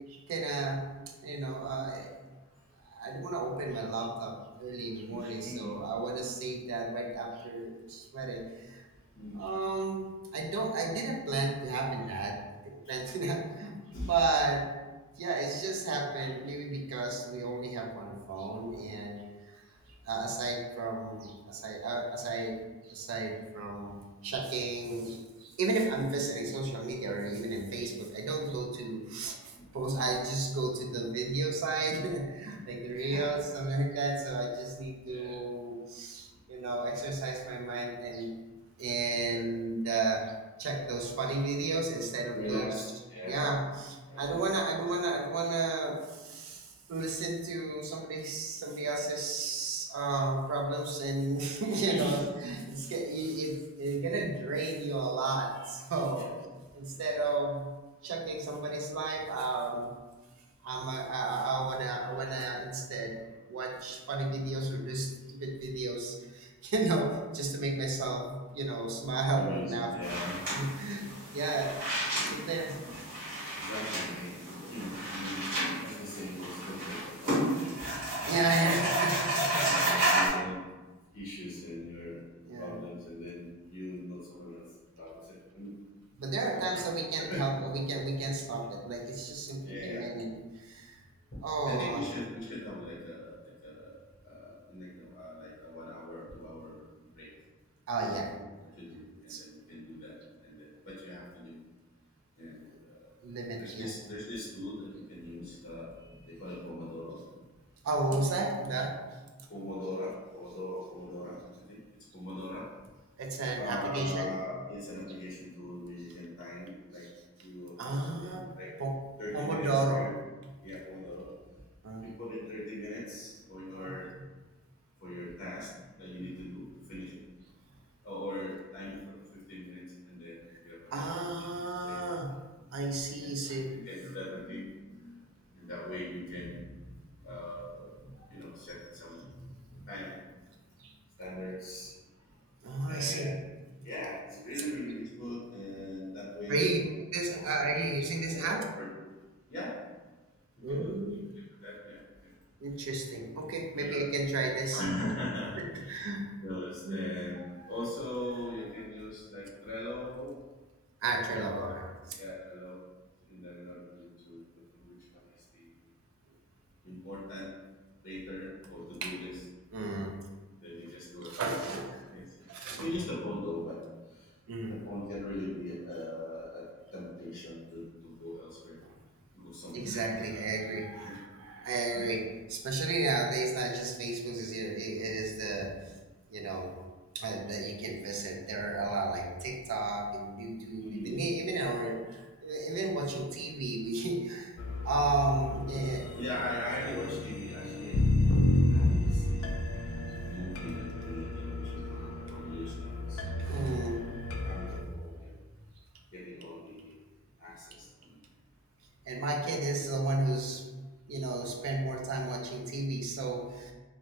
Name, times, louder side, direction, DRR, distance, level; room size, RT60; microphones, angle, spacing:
voice 1, 0.1-0.8 1.2-2.1 2.9-8.8 9.4-12.4 12.6-13.7 14.1-14.7 15.2-19.2 20.1-38.3 38.8-40.3 40.6-42.7 43.3-56.3 56.7-57.7 58.0-59.9 60.6-63.1 63.5-69.9 70.5-71.0 71.3-71.8 72.2-72.7 78.3-79.7 82.5-82.8 86.2-90.9 91.4-92.0 97.9-98.3 99.3-99.4 103.2-103.9 107.8-108.9 113.2-114.3 117.8-118.5 118.8-119.0 119.3-120.1 121.8-122.0 123.7-124.0 130.9-132.3 132.7-133.8 140.1-140.2 140.8-140.9 142.6-143.3 146.5-146.8 147.1-148.6 150.6-151.2 152.6-154.8 155.7-156.2 156.8-157.0 161.0-161.8 169.0-169.1 169.7-170.2 171.2-171.9 172.5-172.9 174.5-174.8 179.7-182.2 182.5-185.9 186.3-186.8 187.1-194.5 194.8-196.0 203.4-204.0 209.1-210.6 211.1-213.7, right 3 dB, 80° right, 2 dB, 0.4 m, -33 dB
voice 2, 4.9-5.7 9.1-9.5 12.8-13.0 13.9-14.1 16.2-16.3 29.5-30.1 30.8-31.0 32.9-33.4 35.0-35.4 38.9-39.4 42.3-43.5 44.1-44.4 51.9-52.1 55.5-55.7 56.1-56.3 56.8-57.3 63.8-63.9 69.3-70.4 72.2-72.4 72.8-73.3 73.6-75.5 75.8-77.3 77.8-78.2 78.6-79.1 79.6-80.6 81.1-82.2 82.6-84.7 85.0-85.8 86.4-86.8 87.2-87.4 89.6-90.0 91.6-94.0 94.2-96.8 97.1-97.3 98.0-98.4 98.8-100.1 100.4-101.6 102.3-103.1 103.6-107.2 109.5-111.4 111.7-111.8 112.1-112.6 113.6-117.0 117.4-118.7 119.2-120.1 120.6-121.3 122.0-124.1 125.0-125.7 126.0-127.2 128.0-129.0 129.5-132.0 133.2-135.2 135.5-136.7 137.2-140.2 141.2-141.9 142.8-143.4 143.8-146.9 147.3-147.5 148.2-148.9 149.5-149.8 150.7-150.9 151.6-152.0 153.8-154.0 154.7-156.0 156.4-157.4 157.7-160.3 161.3-161.8 162.1-162.8 163.3-164.4 164.7-164.9 165.5-165.6 166.8-167.5 168.0-169.4 170.6-171.3 171.6-171.8 172.1-172.2 172.7-173.8 174.1-174.3 174.7-176.6 176.9-178.8 179.3-180.0 181.0-181.2 181.9-182.0 190.8-191.2 196.1-198.0 198.7-199.4 200.2-203.7 204.0-204.1 204.4-205.3 206.1-207.0 207.4-208.2 209.4-209.8 210.3-210.5, left 1 dB, 45° left, -7 dB, 0.7 m, -41 dB
sound 1, 70.0-80.3, right 1 dB, 40° right, 1.1 m, -32 dB
sound 2, 194.6-204.8, left 1 dB, 75° left, 0.3 m, -31 dB
2.5 x 2.1 x 2.8 m, 1.2 s
head